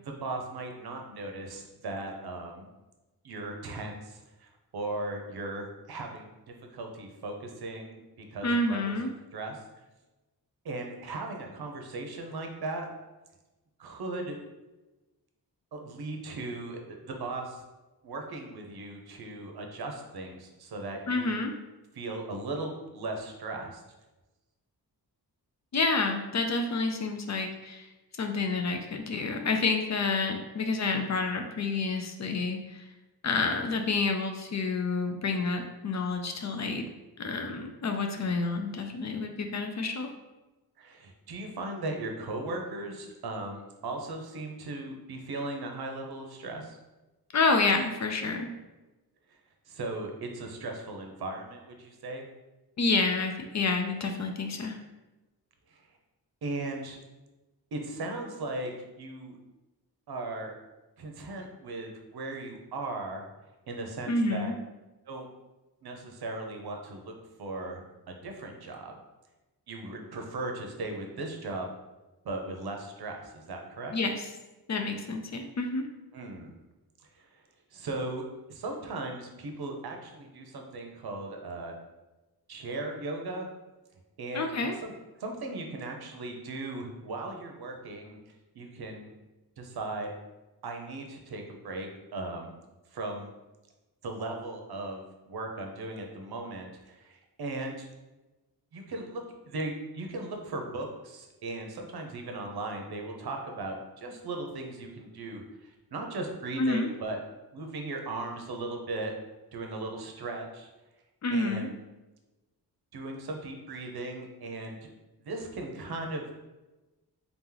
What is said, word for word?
the boss might not notice that um, you're tense or you're having difficulty focusing because of like the Mhm. stress. And having a conversation like that could uh, lead to the boss working with you to adjust things so that you Mhm. feel a little less stressed. Yeah, that definitely seems like something that I could do. I think that because I hadn't brought it up previously, uh, that being able to bring that knowledge to light um, of what's going on definitely would be beneficial. Do you find that your coworkers um, also seem to be feeling a high level of stress? Oh yeah, for sure. So it's a stressful environment, would you say? Yeah, I th- yeah, I definitely think so. And it sounds like you are content with where you are in the sense that Hmm. you don't necessarily want to look for a different job. You would prefer to stay with this job, but with less stress. Is that correct? Yes, that makes sense. Yeah. Hmm. Mm. So sometimes people actually do something called uh, chair yoga, and Okay. it's some, something you can actually do while you're working. You can decide, I need to take a break um, from the level of work I'm doing at the moment, and you can look there. You can look for books, and sometimes even online, they will talk about just little things you can do, not just Hmm. breathing, but moving your arms a little bit, doing a little stretch, Hmm. and doing some deep breathing. And this can kind of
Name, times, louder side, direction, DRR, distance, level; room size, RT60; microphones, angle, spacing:
voice 1, 0.0-2.7 3.2-6.3 6.7-9.0 9.3-9.6 10.6-12.9 13.8-14.4 15.7-17.6 18.0-21.4 21.9-23.8 38.1-38.4 40.8-46.8 49.3-49.4 49.7-52.2 55.7-55.9 56.4-57.0 57.7-58.7 59.0-59.4 60.1-60.5 61.0-63.2 63.7-64.5 65.1-65.3 65.8-67.1 67.4-67.8 68.1-69.0 69.7-71.7 72.2-73.9 76.1-76.5 77.1-77.4 77.7-81.8 82.5-83.5 84.2-84.9 85.2-88.2 88.5-89.1 89.6-90.1 90.6-92.5 92.9-93.3 94.0-97.9 98.7-107.2 107.5-109.1 109.5-110.7 111.3-111.7 112.9-114.9 115.3-116.3, right 2 dB, 70° right, 3 dB, 0.8 m, -37 dB
voice 2, 8.4-9.1 21.1-21.5 25.7-27.9 28.2-32.8 33.2-36.9 37.2-40.1 47.3-48.5 52.8-54.8 64.0-64.6 73.9-74.3 74.7-75.9 84.3-84.8 106.6-106.9 111.2-111.7, left 3 dB, 45° left, 5 dB, 0.4 m, -29 dB
3.8 x 3.0 x 3.8 m, 1.1 s
wide cardioid pair, 145°, 39 cm